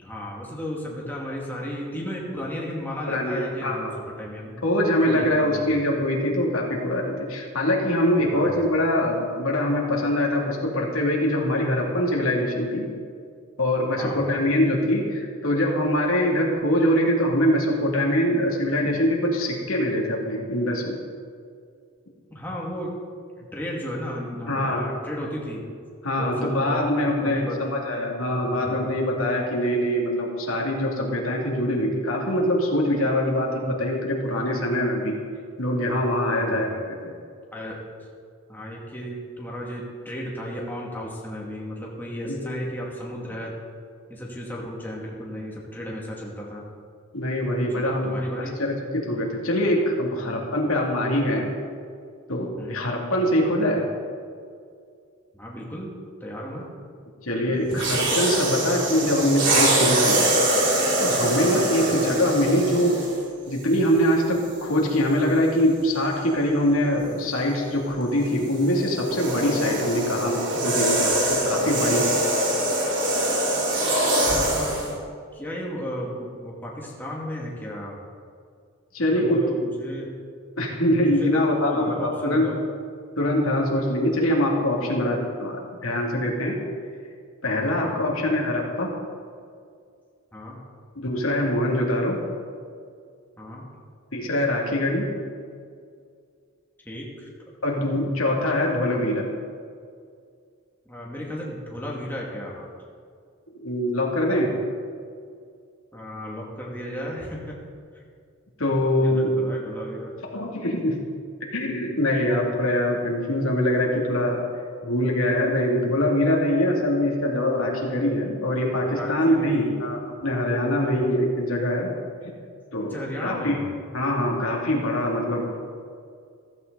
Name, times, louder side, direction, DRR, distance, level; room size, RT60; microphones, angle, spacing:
voice 1, 0.0-3.9 4.2-4.5 5.1-5.7 8.3-8.6 14.0-14.2 22.3-23.0 23.5-25.6 26.2-26.8 27.2-27.6 28.5-28.9 36.4-36.8 37.5-37.8 38.5-43.5 44.1-46.7 47.7-48.6 50.2-50.4 52.6-52.9 55.3-55.9 56.2-56.7 61.7-61.9 74.5-74.9 75.3-78.0 79.1-80.1 81.0-82.5 87.7-88.1 90.3-90.6 93.4-93.7 96.8-97.3 97.7-98.1 100.9-102.7 105.9-107.6 109.0-110.1 119.0-119.8 120.8-120.9 122.9-123.7, equal, 10° left, -3 dB, 2.2 m, -34 dB
voice 2, 3.1-3.9 4.6-12.9 13.6-21.0 24.5-24.9 26.0-35.1 35.6-37.1 42.3-42.5 47.1-48.1 48.6-51.5 52.3-53.8 57.2-60.2 61.0-63.0 63.5-72.2 78.9-79.5 80.6-82.5 83.2-86.6 87.4-88.9 90.9-92.2 94.1-95.1 97.6-99.3 103.5-104.5 108.6-109.3 110.3-111.0 111.5-114.4 114.8-121.9 122.7-123.0 123.2-123.6 123.9-125.7, left 1 dB, 80° left, -1 dB, 2.7 m, -23 dB
sound 1, 57.7-63.2 64.1-64.3 68.2-74.9, right 1 dB, 55° right, 3.4 m, -23 dB
15.5 x 15.0 x 4.0 m, 2.2 s
head